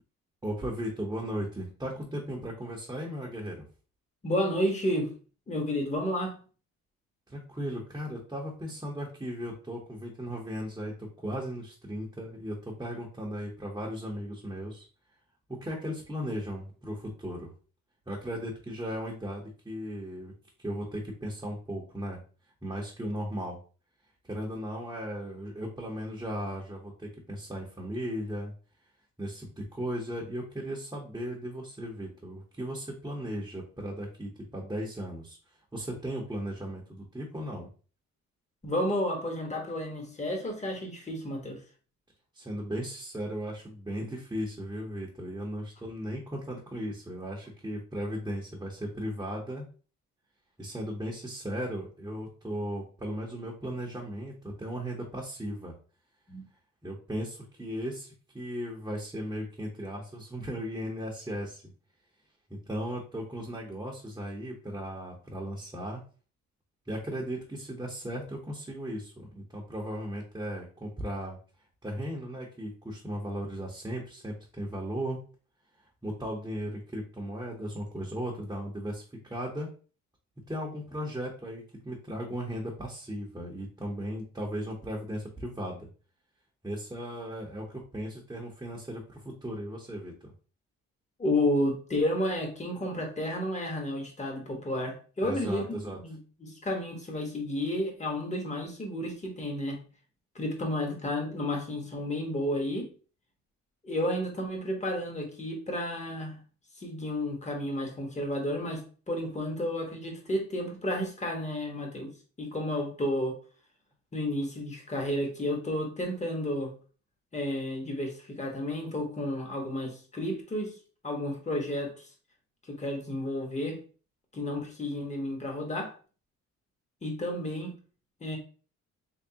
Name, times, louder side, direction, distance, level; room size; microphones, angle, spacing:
voice 1, 0.4-3.7 7.3-14.9 15.5-17.5 18.1-20.3 20.6-22.2 22.6-23.6 24.2-28.5 29.2-35.4 35.7-37.7 42.3-49.7 50.6-55.7 56.8-61.6 62.7-66.0 66.9-71.4 71.8-75.2 76.0-79.7 80.5-85.9 86.6-90.3 95.2-96.0, equal, 10° right, 1.0 m, -36 dB
voice 2, 4.2-5.1 5.5-6.4 38.6-41.6 56.3-56.4 91.2-99.8 100.3-102.9 103.8-106.4 106.8-112.1 112.4-113.4 114.1-116.7 117.3-120.8 121.0-121.9 122.7-123.8 124.3-125.9 127.0-127.7 128.2-128.4, left 1 dB, 25° left, 1.3 m, -31 dB
3.6 x 3.2 x 2.8 m
cardioid pair, 90°, 30 cm